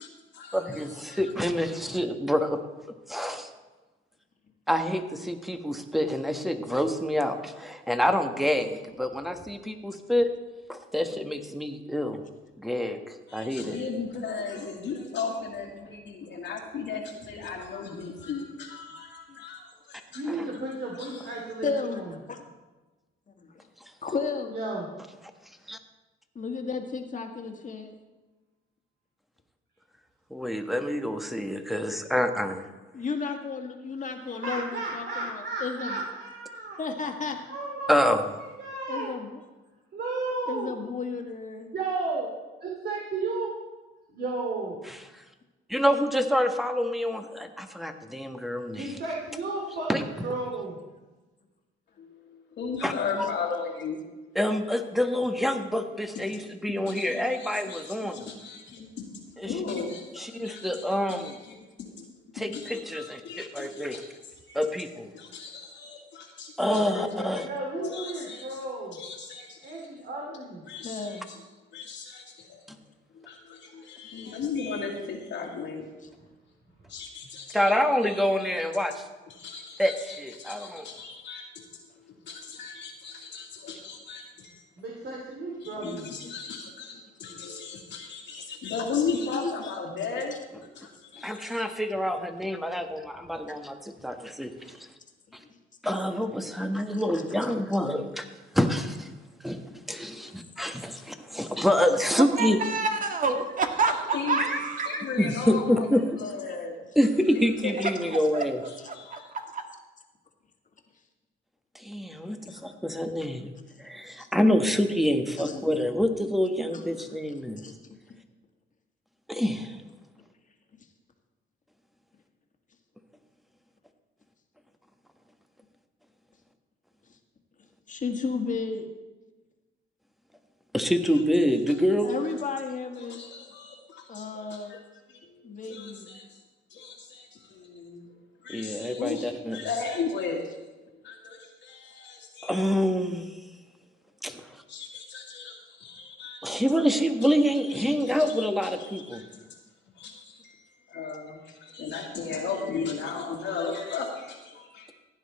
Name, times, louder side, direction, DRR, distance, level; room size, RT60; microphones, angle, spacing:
voice 1, 0.0-1.3 13.3-20.4 21.0-21.4 52.0-54.0 56.3-64.1 64.5-64.6 65.1-68.6 68.9-69.8 70.3-70.4 70.7-71.4 71.7-72.6 73.1-75.9 76.9-77.8 78.0-78.6 78.9-79.0 79.3-84.8 85.6-91.7 103.9-104.5 104.8-106.8 107.6-107.7 108.0-108.2 108.6-109.3 131.0-131.2 131.7-131.8 132.9-134.8 135.1-136.4 136.7-138.1 138.4-140.6 141.0-142.7 144.7-146.6 147.7-149.6 149.9-154.9, left 5 dB, 70° left, -5 dB, 2.1 m, -37 dB
voice 2, 0.5-2.6 3.1-3.5 4.7-10.3 10.7-12.2 12.6-13.8 20.3-20.5 25.7-25.8 30.3-32.7 37.9-38.2 44.9-45.2 45.7-49.0 49.9-50.0 52.8-52.9 53.2-53.3 54.3-58.2 59.4-59.5 60.2-61.4 62.3-64.0 64.5-65.1 66.6-67.4 77.5-79.1 79.8-79.9 80.2-80.9 91.2-94.8 95.8-98.3 98.5-99.1 99.4-99.6 99.9-102.6 104.5-104.6 105.2-106.0 107.0-108.6 111.7-113.5 113.8-117.6 119.3-119.8 130.7-132.1 138.5-139.6 142.4-143.3 144.2-144.5 146.4-149.2, equal, ahead, 6 dB, 1.4 m, -27 dB
voice 3, 20.1-21.7 24.5-24.9 34.4-36.8 37.5-39.1 39.9-40.7 41.7-42.3 42.6-43.5 44.1-44.8 48.7-50.8 67.4-69.0 69.6-70.7 84.8-86.1 94.6-94.7, right 3 dB, 55° right, -2 dB, 2.9 m, -33 dB
voice 4, 21.6-22.4 23.4-23.7 24.0-24.6 26.4-27.9 32.9-36.0 36.8-37.4 38.9-39.4 40.5-41.7 52.9-53.3 70.8-71.2 76.0-76.1 86.2-86.3 89.3-89.4 90.8-91.3 93.5-93.6 94.1-94.2 95.3-95.4 96.6-96.7 96.9-97.5 112.2-112.8 113.7-113.8 114.2-114.3 115.4-115.7 116.7-117.2 117.6-118.2 127.1-127.2 127.9-128.9 132.0-133.2 134.1-134.8 135.4-136.1 147.7-147.9 148.7-148.8, left 4 dB, 40° left, 4 dB, 1.9 m, -34 dB
voice 5, 102.4-104.9 108.3-108.4 108.9-109.6, right 4 dB, 40° right, 4 dB, 2.0 m, -28 dB
15.5 x 10.0 x 4.3 m, 1.2 s
cardioid pair, 90°, 20 cm